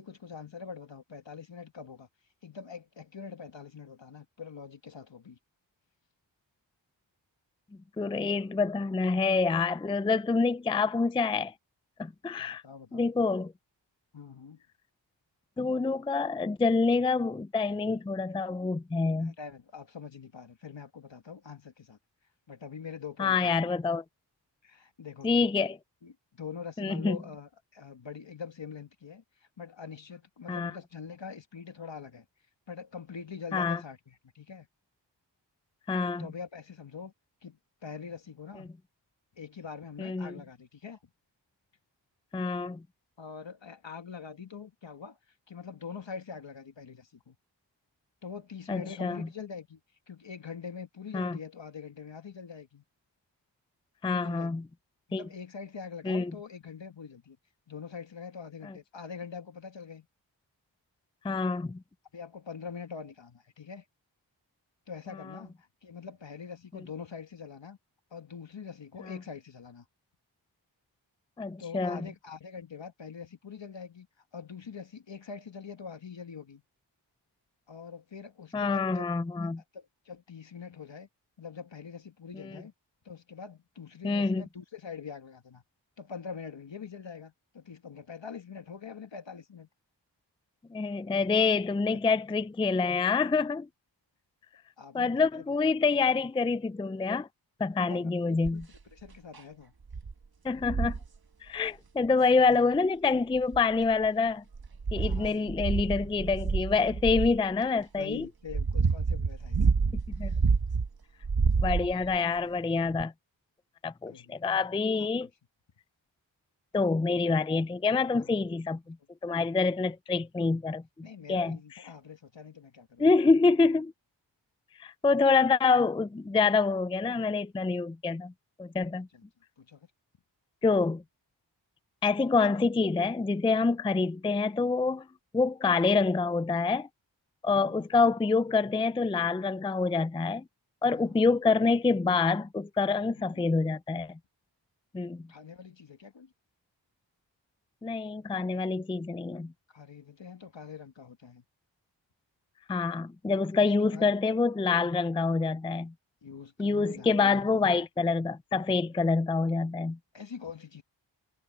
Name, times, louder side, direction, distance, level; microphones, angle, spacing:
voice 1, 0.0-2.1 2.4-5.4 12.4-13.1 14.1-14.6 19.2-22.0 22.5-23.7 24.6-25.5 26.0-29.2 29.6-32.3 32.7-34.7 36.2-37.1 37.4-38.7 39.4-41.0 43.2-45.2 45.5-47.4 48.2-49.8 50.1-52.8 54.1-54.5 55.1-57.4 57.7-60.1 62.1-63.8 64.9-67.8 68.1-69.9 71.6-74.1 74.3-76.6 77.7-79.5 79.7-81.1 81.4-82.7 83.0-85.6 86.0-89.7 91.9-92.0 94.8-95.4 97.9-99.7 104.9-105.6 108.0-109.7 114.1-114.4 114.9-115.3 118.2-118.5 121.0-123.0 129.1-129.2 129.6-129.9 137.5-137.8 140.9-141.3 143.2-143.5 145.3-146.3 149.7-151.4 153.9-154.1 156.2-157.8 160.1-160.8, left 6 dB, 70° left, 2.3 m, -44 dB
voice 2, 8.0-11.5 12.0-12.6 12.9-13.5 15.6-19.3 23.2-24.0 25.2-25.8 26.8-27.2 30.5-30.7 33.5-33.8 35.9-36.3 40.0-40.3 42.3-42.8 48.7-49.3 51.1-51.4 54.0-54.6 55.1-55.2 56.1-56.3 58.6-58.7 61.2-61.8 71.4-72.0 78.5-79.6 84.0-84.4 90.7-93.7 94.9-97.3 97.6-98.6 100.4-101.0 101.4-104.4 104.9-108.3 110.1-110.3 111.6-113.1 113.8-115.3 116.7-119.0 119.2-121.6 123.0-123.9 124.8-128.3 128.6-129.1 130.6-131.0 132.0-135.1 135.3-136.9 137.4-140.4 140.8-144.2 144.9-145.3 147.8-149.5 152.7-155.9 156.6-160.0, left 4 dB, 10° left, 0.3 m, -26 dB
sound 1, 98.4-98.8 99.3-99.4 99.9-100.1 100.6-101.1 102.5-102.6 103.4-104.0 104.5-107.4 108.1-110.9 111.2-112.2 113.0-113.1, right 5 dB, 50° right, 1.5 m, -28 dB
wide cardioid pair, 65°, 46 cm